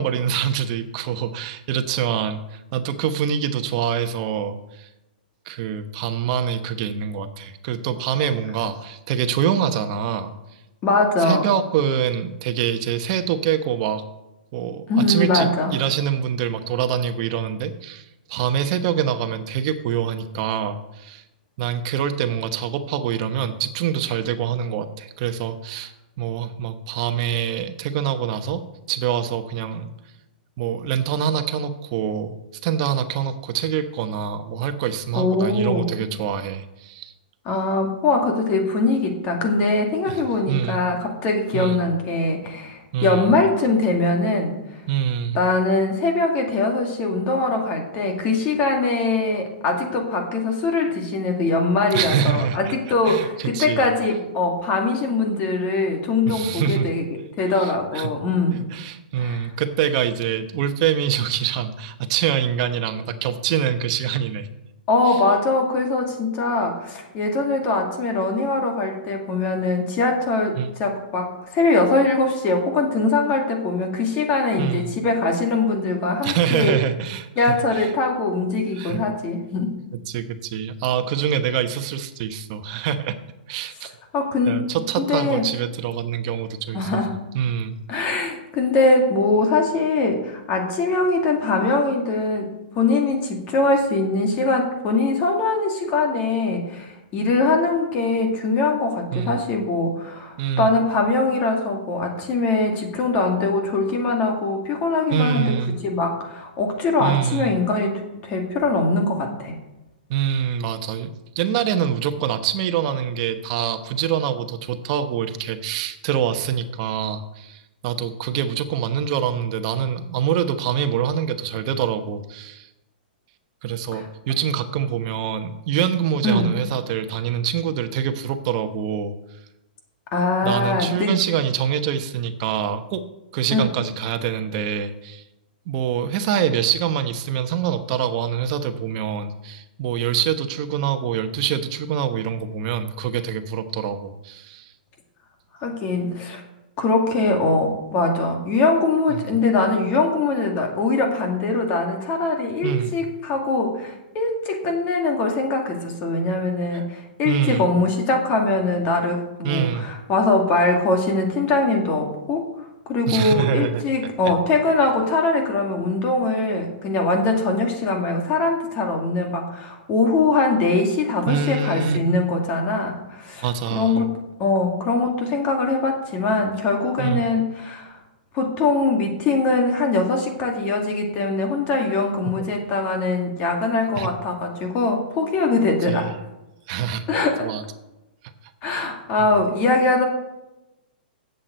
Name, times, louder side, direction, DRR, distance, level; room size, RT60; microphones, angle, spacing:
voice 1, 0.0-4.9 5.5-10.3 11.2-14.0 14.5-21.2 21.6-28.6 28.9-29.9 30.6-32.3 32.6-37.1 40.1-40.8 41.5-41.8 42.9-43.3 44.9-45.4 51.9-52.7 53.0-53.8 56.3-56.9 57.5-58.1 58.7-64.5 65.1-65.2 70.6-70.7 74.6-74.9 76.2-77.9 78.8-79.0 80.1-83.2 83.5-83.9 84.4-87.0 87.3-87.8 99.1-99.4 100.4-100.7 105.1-105.8 107.0-107.6 110.1-122.7 123.6-129.1 130.4-133.0 133.3-135.2 135.7-144.7 149.1-149.3 152.6-152.9 156.7-156.9 157.2-157.7 159.4-159.9 163.1-164.1 171.3-172.0 173.4-174.0 177.0-177.2 182.4-182.5 183.9-184.1 185.9-186.1 186.7-187.0 187.4-187.6 188.7-188.8, right 9 dB, 40° right, 8 dB, 1.1 m, -25 dB
voice 2, 10.8-11.5 14.9-15.7 35.1-35.9 37.5-44.6 45.3-57.0 57.4-58.6 59.2-59.5 64.9-70.5 70.8-76.8 77.4-79.7 84.1-84.6 85.0-85.4 86.7-87.1 87.9-92.5 92.8-105.5 105.8-107.9 108.2-109.6 123.9-124.0 126.2-126.5 130.1-131.1 133.5-133.6 145.6-146.4 146.8-162.4 162.9-174.1 174.4-178.0 178.3-186.1 187.1-187.5 188.6-190.0, left 3 dB, 30° left, 2 dB, 2.2 m, -22 dB
8.0 x 7.2 x 8.0 m, 0.97 s
hypercardioid pair, 145°, 5 cm